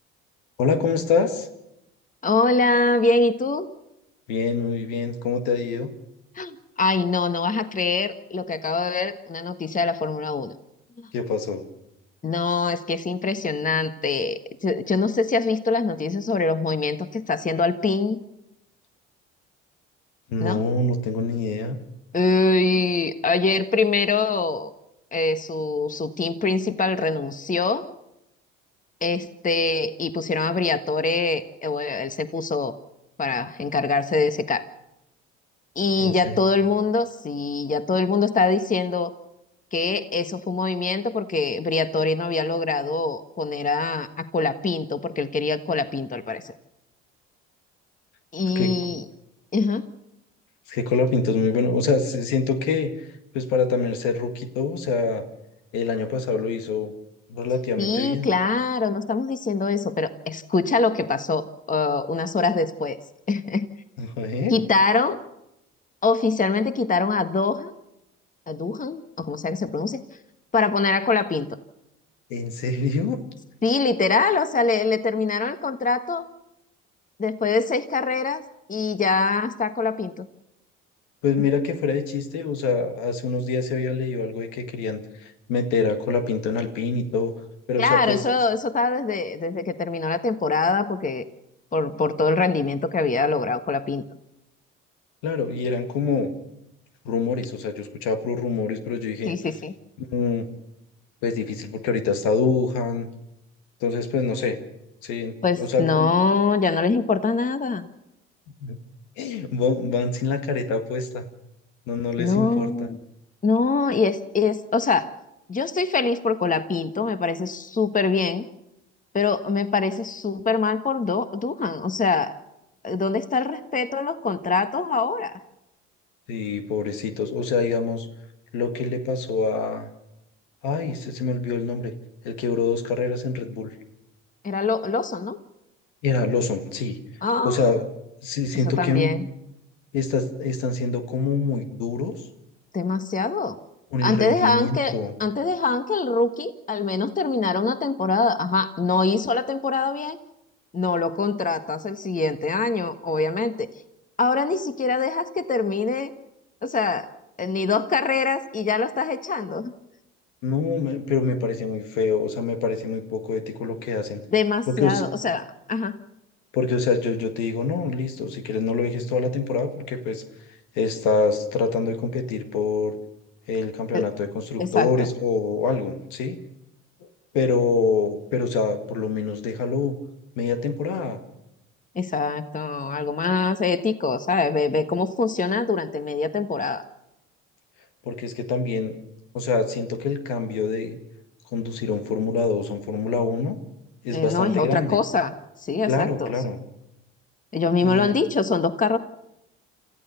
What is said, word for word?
Hola, ¿cómo estás? Hola, bien, ¿y tú? Bien, muy bien. ¿Cómo te ha ido? Ay, no, no vas a creer lo que acabo de ver, una noticia de la Fórmula Uno. ¿Qué pasó? No, es que es impresionante. Yo, yo no sé si has visto las noticias sobre los movimientos que está haciendo Alpine, ¿no? No, no tengo ni idea. Uy, ayer primero eh, su, su team principal renunció, este, y pusieron a Briatore, eh, bueno, él se puso para encargarse de ese cargo. Y ¿En ya todo el serio? mundo, sí, ya todo el mundo estaba diciendo que eso fue un movimiento porque Briatore no había logrado poner a, a Colapinto, porque él quería a Colapinto al parecer. Es que, Y, ajá, es que Colapinto es muy bueno. O sea, se- siento que, pues para también ser ruquito, o sea, el año pasado lo hizo relativamente sí, bien. claro, no estamos diciendo eso, pero escucha lo que pasó uh, unas horas después. A ver. Quitaron, oficialmente quitaron a Doha, a Duhan, o como sea que se pronuncie, para poner a Colapinto. ¿En serio? Sí, literal, o sea, le, le terminaron el contrato después de seis carreras y ya está Colapinto. Pues mira que fuera de chiste, o sea, hace unos días se había leído algo de que querían meter a Colapinto en Alpine y todo, pero o sea, Claro, eso, pues eso estaba desde, desde que terminó la temporada porque por, por todo el rendimiento que había logrado Colapinto. claro, y eran como rumores, o sea, yo escuchaba puros rumores, pero yo Sí, sí, dije, sí. "Mm, pues difícil porque ahorita está Dujan, entonces pues no sé, sí, o Pues sea, como no, ya no les importa nada. van, van sin la careta puesta, no, no les importa. No, no, y es, es, o sea, yo estoy feliz por Colapinto, me parece súper bien, pero me parece súper mal por Do- Duhan. O sea, ¿dónde está el respeto en los contratos ahora? Sí, pobrecitos, o sea, digamos, lo que le pasó a, ay, se, se me olvidó el nombre, el que duró dos carreras en Red Bull. Era lo, Lawson, ¿no? Era Lawson, sí. O sea, Ah, sí eso siento que mm, también, estas, están siendo como muy duros demasiado. con el Antes dejaban que, rendimiento. antes dejaban que el rookie al menos terminara una temporada. Ajá, no hizo la temporada bien, no lo contratas el siguiente año, obviamente. Ahora ni siquiera dejas que termine, o sea, ni dos carreras y ya lo estás echando. No, me- pero me parece muy feo, o sea, me parece muy poco ético lo que hacen. Porque, o se- Demasiado, o sea, ajá. porque, o sea, yo, yo te digo, no, listo, si quieres no lo dejes toda la temporada porque pues estás tratando de competir por el Eh, campeonato de Exacto. constructores o algo, ¿sí? Pero, pero, o sea, por lo menos déjalo media temporada. Exacto, algo más ético, ¿sabes? Ve, ve cómo funciona durante media temporada. Porque es que también, o sea, siento que el cambio de conducir a un Fórmula dos a un Fórmula uno es Eh, no, es bastante otra grande. cosa, sí, Claro, exacto. claro. Ellos mismos lo han Y dicho, son dos carros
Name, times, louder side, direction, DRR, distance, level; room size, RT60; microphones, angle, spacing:
voice 1, 0.6-1.5 4.3-5.9 11.1-11.6 20.3-21.8 36.0-36.4 48.6-48.7 50.7-53.1 53.3-55.2 55.7-56.9 57.3-58.3 64.0-64.6 72.3-73.2 81.2-87.3 87.7-88.2 95.2-96.3 97.1-99.3 100.1-100.5 101.2-103.1 103.8-104.6 105.0-106.1 108.6-108.8 109.2-111.2 111.9-112.7 126.3-128.1 128.5-129.9 130.6-131.9 132.2-133.7 136.0-137.0 137.4-137.9 138.2-139.1 139.9-142.2 143.9-145.1 160.4-164.2 164.7-165.0 166.5-170.2 170.8-173.0 173.5-176.4 177.3-180.0 180.4-181.2 188.1-189.0 189.3-191.0 191.5-193.6 194.0-195.0 195.9-196.6 197.8-198.2, left 4 dB, 80° left, 8 dB, 1.9 m, -25 dB
voice 2, 2.2-3.7 6.3-10.5 11.0-11.1 12.2-18.2 20.4-20.6 22.1-24.7 25.1-27.9 29.0-32.7 33.2-34.6 35.7-39.1 39.7-46.5 48.3-49.0 49.5-49.8 57.8-63.0 63.3-63.7 64.5-65.2 66.0-67.7 68.5-70.0 70.5-71.5 73.6-76.2 77.2-78.4 78.7-80.3 87.8-91.2 91.7-94.0 99.2-99.7 105.4-107.9 112.2-113.0 113.4-115.1 115.5-118.5 119.1-122.3 122.8-125.3 134.4-135.4 137.2-137.6 138.8-139.3 142.7-143.6 144.0-150.2 150.7-153.7 154.2-156.1 156.6-157.1 157.4-159.7 164.3-166.0 173.9-174.1 174.6-175.1 181.9-186.8 194.1-195.3 195.6-196.3 197.5-199.0, left 4 dB, 25° left, 11 dB, 1.4 m, -23 dB
27.0 x 14.5 x 6.9 m, 0.86 s
supercardioid pair, 70°, 30 cm